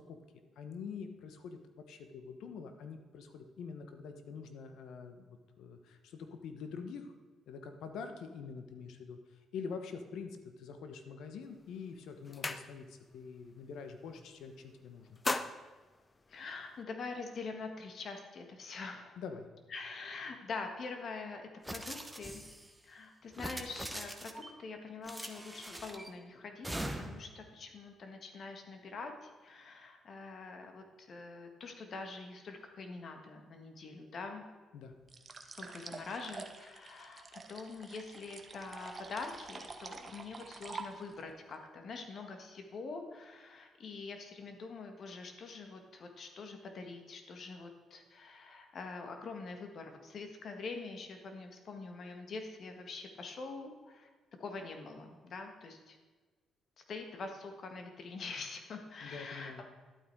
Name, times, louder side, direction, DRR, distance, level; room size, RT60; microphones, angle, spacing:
voice 1, 0.6-7.1 7.5-9.2 9.5-15.2 19.2-19.5 34.7-34.9 59.0-59.6, left 5 dB, 80° left, 7 dB, 1.2 m, -45 dB
sound 1, 11.4-11.7 12.0-13.1 13.5-13.8 14.1-14.6 15.0-16.8, left 3 dB, 25° left, 0.6 m, -39 dB
voice 2, 16.3-19.2 19.7-22.4 22.8-26.7 27.0-34.4 35.6-54.1 54.4-56.0 56.8-59.7, left 4 dB, 55° left, 5 dB, 1.7 m, -45 dB
sound 2, 21.6-22.7 23.3-24.5 25.0-26.1 26.6-27.3, right 1 dB, 5° right, 1.0 m, -42 dB
sound 3, 35.1-41.3, right 4 dB, 35° right, 1.0 m, -48 dB
11.5 x 8.9 x 4.7 m, 1.3 s
cardioid pair, 90°, 0 cm